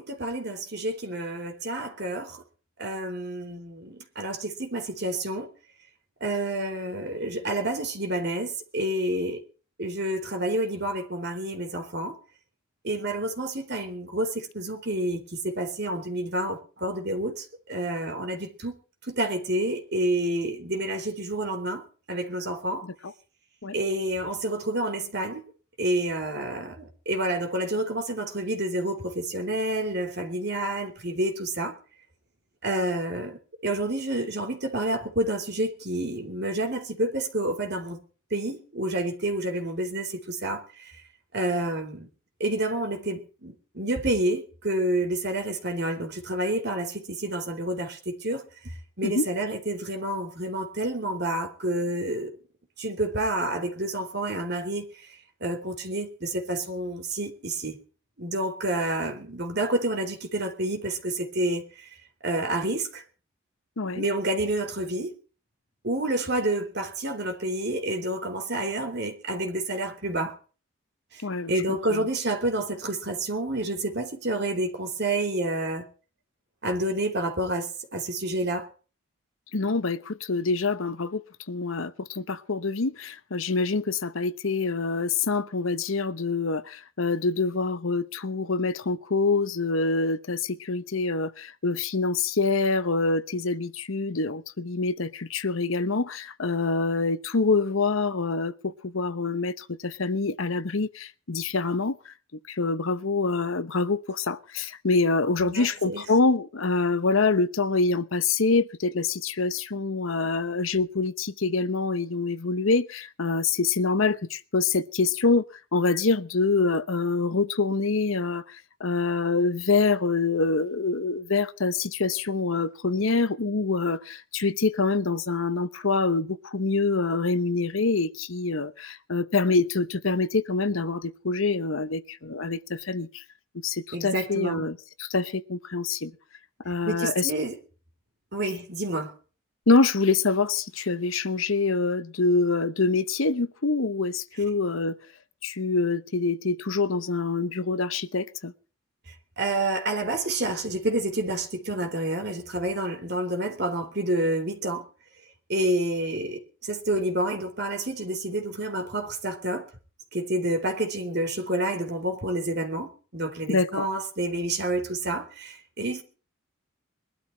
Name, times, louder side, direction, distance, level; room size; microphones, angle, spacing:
voice 1, 0.0-2.4 2.8-5.5 6.2-9.4 9.8-12.2 12.8-18.7 19.1-22.9 23.7-25.4 25.8-31.8 32.6-38.0 38.3-41.0 41.3-42.1 42.4-52.3 52.8-55.1 55.4-57.8 58.2-61.9 62.2-63.0 63.9-65.1 65.8-70.4 71.1-71.2 71.5-75.9 76.6-78.7 105.4-106.0 133.9-134.7 136.8-137.6 138.3-139.1 149.4-154.9 155.5-159.7 160.1-166.0, right 1 dB, 50° right, 3.2 m, -29 dB
voice 2, 79.5-81.2 81.5-102.0 102.5-115.4 115.7-118.4 118.8-133.2 133.6-136.1 136.6-137.3 139.7-145.0 145.4-148.5 163.5-163.9, left 3 dB, 75° left, 0.9 m, -25 dB
21.5 x 12.5 x 4.4 m
head